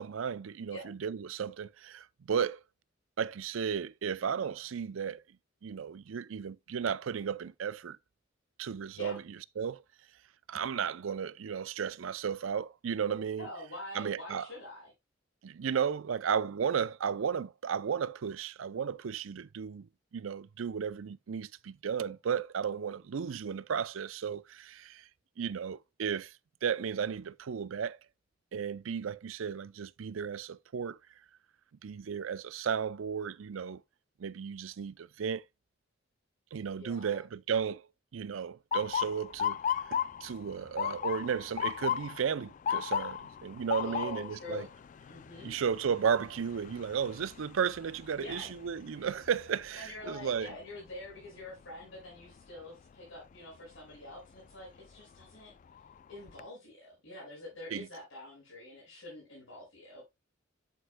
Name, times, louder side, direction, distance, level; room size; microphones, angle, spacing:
voice 1, 0.0-2.6 3.2-5.2 5.6-8.0 8.6-9.2 9.6-9.8 10.5-13.5 13.9-14.4 15.4-19.9 20.1-25.1 25.4-28.0 28.5-31.0 31.8-33.8 34.2-35.4 36.5-37.9 38.1-39.6 39.9-44.7 45.4-50.5 57.7-57.9, right 7 dB, 80° right, 0.5 m, -34 dB
voice 2, 13.4-14.9 36.8-37.2 43.8-44.7 45.1-45.5 48.2-48.6 49.8-55.5 56.1-60.0, left 1 dB, 80° left, 4.8 m, -46 dB
Motor vehicle (road) / Siren, 38.7-50.6 51.0-51.5 52.3-52.6 54.4-54.7 55.2-55.3 55.7-56.4, left 8 dB, 40° left, 0.3 m, -36 dB
8.4 x 7.9 x 2.2 m
head